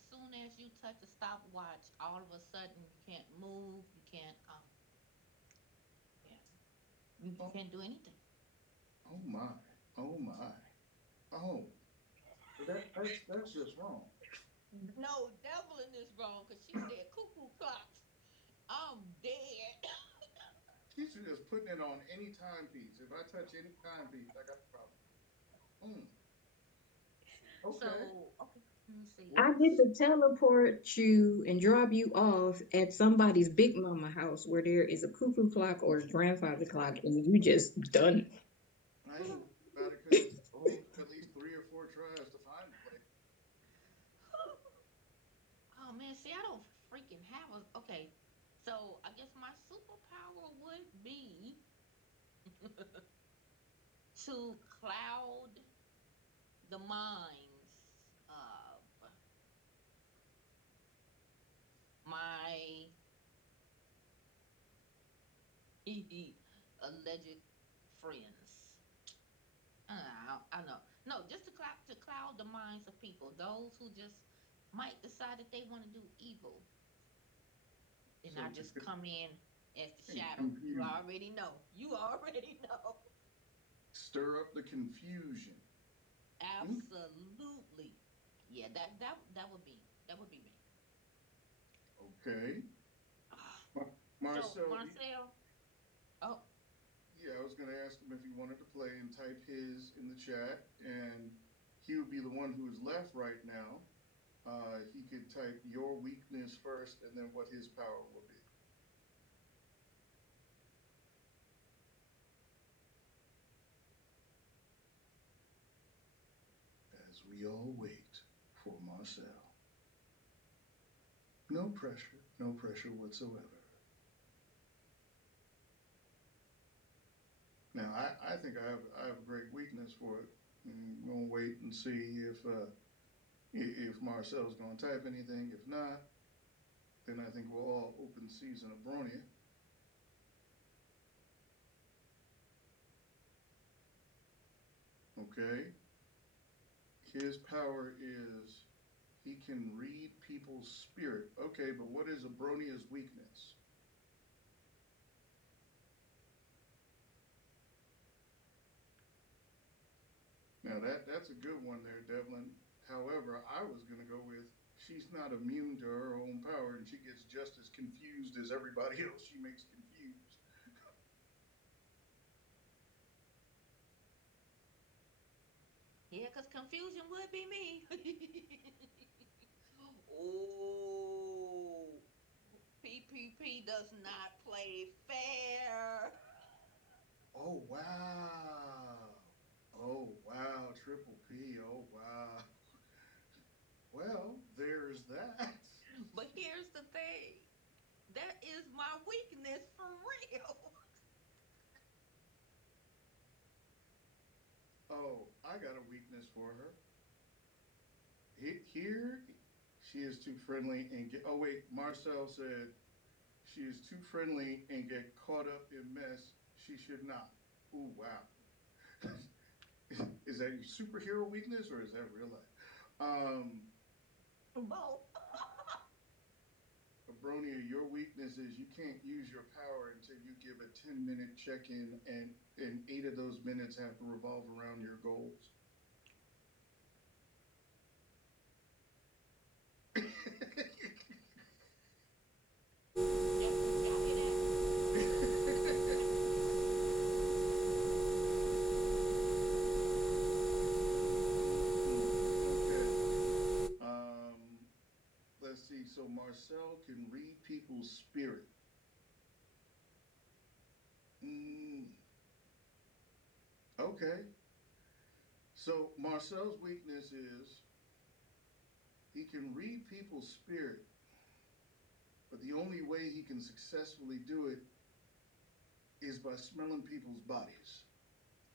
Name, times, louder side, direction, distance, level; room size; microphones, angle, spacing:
voice 1, 0.0-4.7 6.2-6.4 7.2-8.1 12.2-13.2 14.2-14.4 14.7-17.8 18.3-18.4 18.7-20.8 23.4-23.5 24.0-24.1 27.3-28.3 28.9-29.4 33.3-33.4 39.2-39.5 40.5-40.8 41.2-41.3 42.7-42.9 43.6-44.8 45.7-48.1 48.6-51.6 52.6-53.0 54.1-55.7 56.6-57.8 58.3-59.2 62.0-62.9 65.9-67.4 67.9-68.8 69.9-74.2 74.7-76.6 78.2-79.4 79.7-83.0 86.4-87.9 88.5-90.5 93.3-93.7 94.3-95.3 96.2-96.4 176.1-178.6 179.7-182.0 182.8-187.0 195.8-197.4 198.1-200.9 224.5-225.9 243.3-244.4 245.7-246.0 246.5-246.7, right 5 dB, 80° right, 0.7 m, -48 dB
voice 2, 9.0-10.7 11.3-11.7 12.6-14.1 14.3-14.4 16.7-16.9 20.9-24.9 25.8-26.1 27.6-28.1 29.3-29.5 39.0-39.4 39.8-40.2 40.7-40.8 41.0-42.8 78.3-78.5 80.1-80.9 83.9-85.6 86.6-86.8 92.0-92.6 93.7-93.8 94.2-94.9 97.1-101.3 101.8-103.8 104.4-108.4 116.9-118.2 118.6-119.5 121.5-123.8 127.7-130.3 130.6-132.7 133.5-136.0 137.1-139.2 145.2-145.7 147.0-148.6 149.2-153.5 160.6-162.5 162.8-164.5 164.8-170.2 170.5-170.9 187.3-189.3 189.7-192.5 192.9-193.4 193.9-195.8 204.9-206.7 208.4-209.2 209.8-212.7 213.4-216.3 216.6-217.3 217.7-218.2 218.8-219.5 219.9-223.6 227.1-232.3 232.6-235.4 239.9-241.7 244.9-246.0 251.0-252.1 252.4-253.0 253.8-254.7 255.4-258.4 261.2-261.9 263.8-264.3 265.6-267.6 269.1-270.8 271.1-271.2 272.3-274.6 276.0-277.8, equal, 65° right, 2.0 m, -45 dB
voice 3, 29.4-38.3 39.8-40.2 40.6-40.7, left 3 dB, 45° left, 0.7 m, -29 dB
lamp electricity buzzing, 243.0-253.7, right 2 dB, ahead, 0.5 m, -34 dB
9.8 x 3.9 x 4.7 m
head